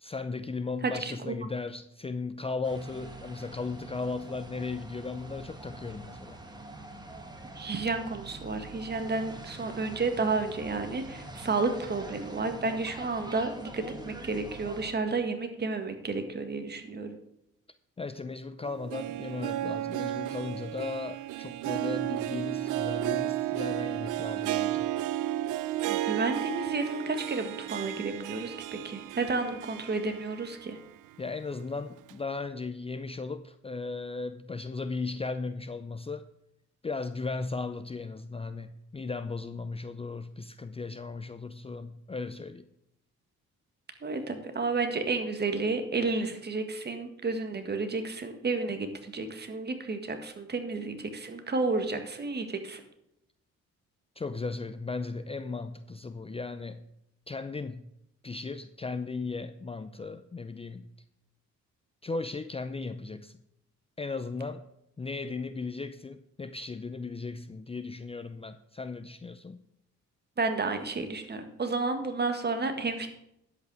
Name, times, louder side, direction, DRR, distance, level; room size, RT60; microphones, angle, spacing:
voice 1, 0.0-6.4 18.0-24.9 31.2-36.3 36.8-42.7 54.2-56.9 57.3-57.9 58.2-60.9 62.0-63.4 64.0-64.6 65.0-69.6, left 4 dB, 20° left, 11 dB, 0.6 m, -36 dB
voice 2, 0.8-1.3 7.6-17.2 25.9-30.8 44.0-52.8 70.4-73.1, right 3 dB, 35° right, 7 dB, 1.8 m, -31 dB
sound 1, 2.6-14.9, right 2 dB, 15° right, 1.9 m, -45 dB
Harp, 18.6-30.8 31.1-31.2 32.1-32.2, right 14 dB, 85° right, 0.5 m, -33 dB
10.5 x 8.2 x 4.8 m, 0.78 s
cardioid pair, 90°, 30 cm